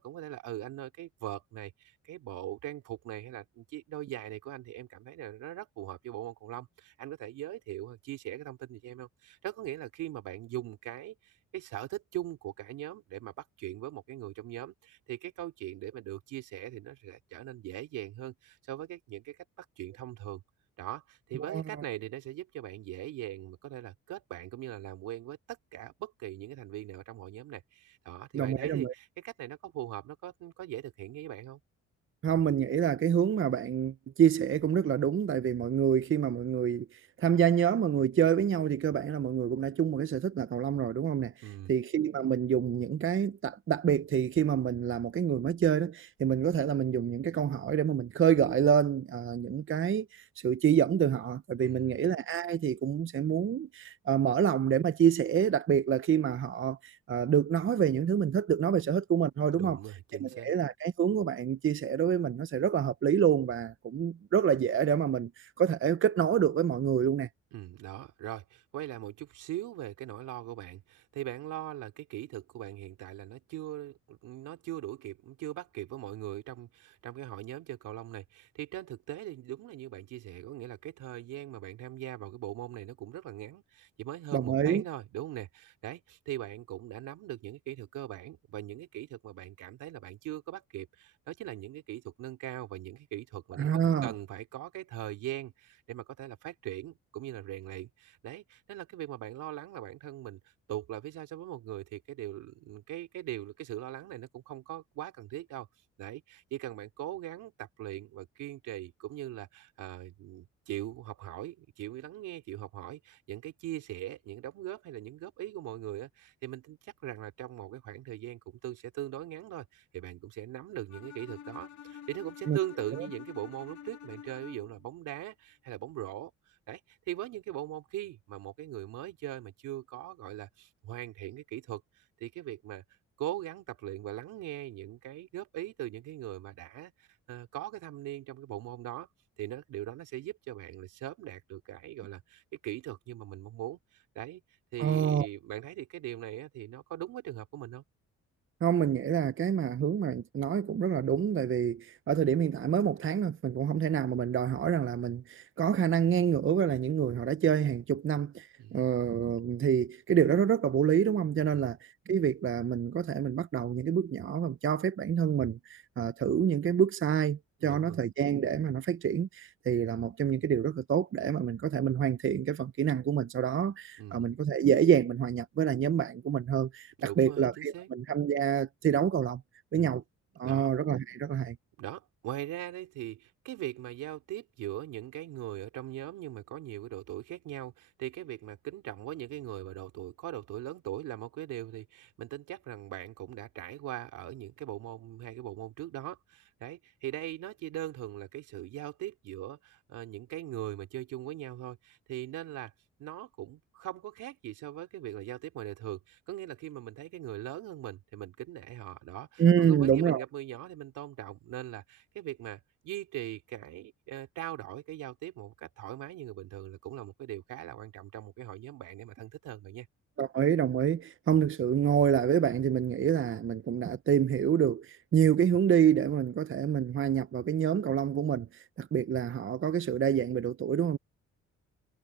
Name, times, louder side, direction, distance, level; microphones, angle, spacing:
voice 1, 0.0-20.4 20.8-31.6 41.4-41.7 51.6-52.0 59.5-60.5 67.5-100.4 100.7-105.7 106.0-126.3 126.7-132.8 133.2-139.1 139.4-144.4 144.7-147.8 158.6-158.8 161.5-161.7 167.6-168.0 174.0-174.3 177.0-177.9 179.7-180.0 180.4-180.7 181.8-202.7 203.0-219.9, right 14 dB, 90° right, 3.6 m, -41 dB
voice 2, 21.4-21.8 28.3-28.9 32.2-41.3 41.7-59.8 60.2-67.3 84.3-84.8 93.6-94.1 122.5-122.6 123.0-123.1 144.8-145.3 148.6-161.8 162.1-179.4 179.7-180.0 180.4-181.6 209.4-210.2 220.2-231.0, right 9 dB, 45° right, 0.8 m, -27 dB
Bowed string instrument, 120.9-124.9, left 9 dB, 70° left, 1.6 m, -48 dB
cardioid pair, 90°, 30 cm